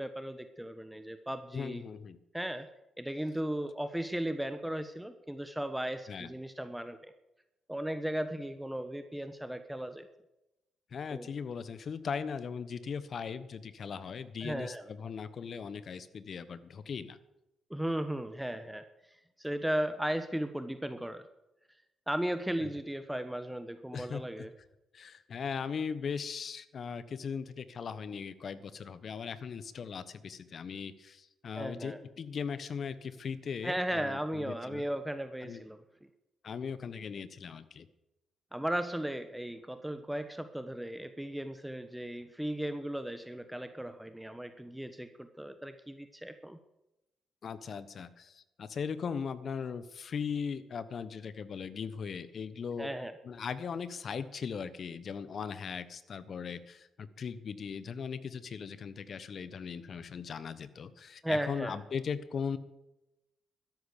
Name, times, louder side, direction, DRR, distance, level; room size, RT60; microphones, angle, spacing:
voice 1, 0.0-1.8 2.3-2.7 3.0-7.1 7.7-10.1 11.1-11.3 14.4-14.9 17.7-18.8 19.4-21.3 22.1-24.5 31.5-32.0 33.6-36.1 38.5-46.6 52.8-53.1 61.2-61.8, right 1 dB, 5° right, 9 dB, 1.3 m, -36 dB
voice 2, 1.5-2.2 6.1-6.3 10.9-17.2 22.6-22.7 23.9-24.5 24.9-34.8 35.4-35.6 36.4-37.9 47.4-52.9 53.2-62.6, left 6 dB, 55° left, 15 dB, 1.1 m, -39 dB
13.0 x 11.0 x 7.0 m, 0.93 s
hypercardioid pair, 45°, 0 cm